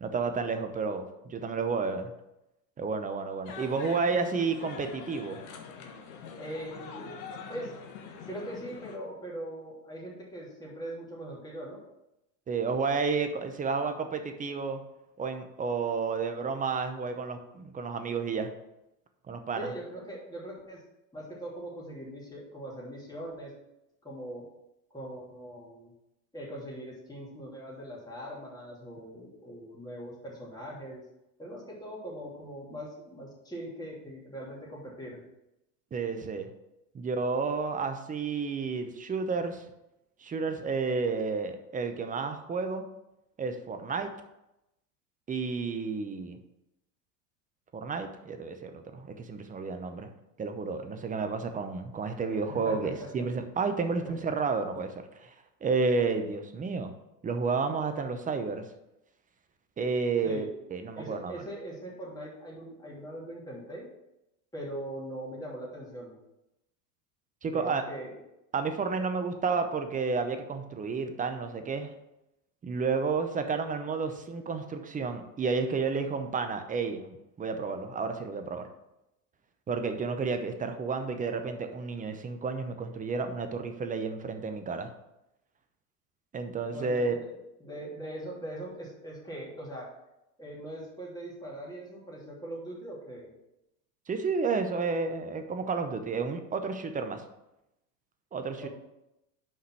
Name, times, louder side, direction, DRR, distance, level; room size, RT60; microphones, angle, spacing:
voice 1, 0.0-2.1 2.8-5.4 12.5-14.8 15.2-18.5 19.3-19.7 35.9-36.5 36.9-39.6 40.2-42.8 43.4-44.1 45.3-46.4 47.7-50.1 50.4-55.3 55.6-56.9 57.2-58.6 59.8-60.5 60.7-61.3 67.4-67.8 68.5-71.9 72.6-78.7 79.7-84.9 86.3-87.1 94.1-97.2 98.3-98.7, right 4 dB, 15° right, 7 dB, 0.7 m, -31 dB
sound 1, 3.4-9.0, left 6 dB, 60° left, 1.4 m, -44 dB
voice 2, 6.4-7.2 7.5-7.7 8.3-11.8 19.5-20.8 21.1-23.5 24.0-24.4 24.9-25.9 26.3-31.0 31.4-35.2 52.1-53.1 54.0-54.3 60.2-60.5 60.9-63.9 64.5-66.2 67.5-68.1 86.7-89.9 90.4-93.3 98.6-98.7, right 1 dB, 10° left, -5 dB, 2.9 m, -41 dB
5.6 x 5.0 x 6.2 m, 0.89 s
hypercardioid pair, 100°, 48 cm